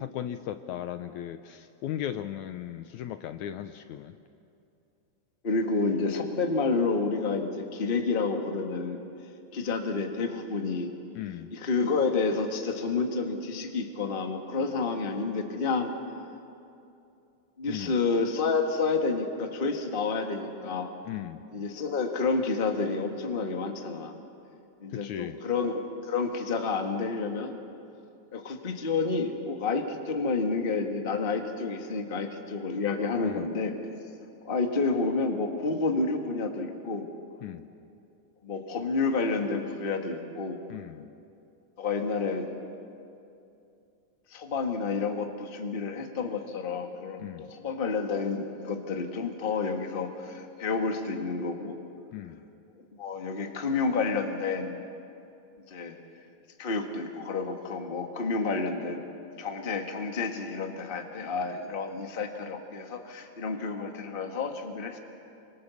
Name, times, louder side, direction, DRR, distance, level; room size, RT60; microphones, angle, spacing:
voice 1, 0.0-4.2 11.2-11.5 17.7-18.0 21.1-21.4 24.9-25.4 33.2-33.5 37.4-37.7 40.7-41.1 47.2-47.5 52.1-52.4, left 11 dB, 75° left, 9 dB, 1.9 m, -37 dB
voice 2, 5.4-9.0 9.5-10.9 11.5-15.9 17.6-20.9 21.5-24.1 24.8-27.6 28.3-33.7 34.4-37.1 38.4-40.6 41.8-42.5 44.3-51.8 52.9-54.8 55.7-56.0 56.6-59.0 59.4-65.0, left 4 dB, 25° left, 3 dB, 1.3 m, -29 dB
28.5 x 25.5 x 7.1 m, 2.7 s
omnidirectional pair, 3.8 m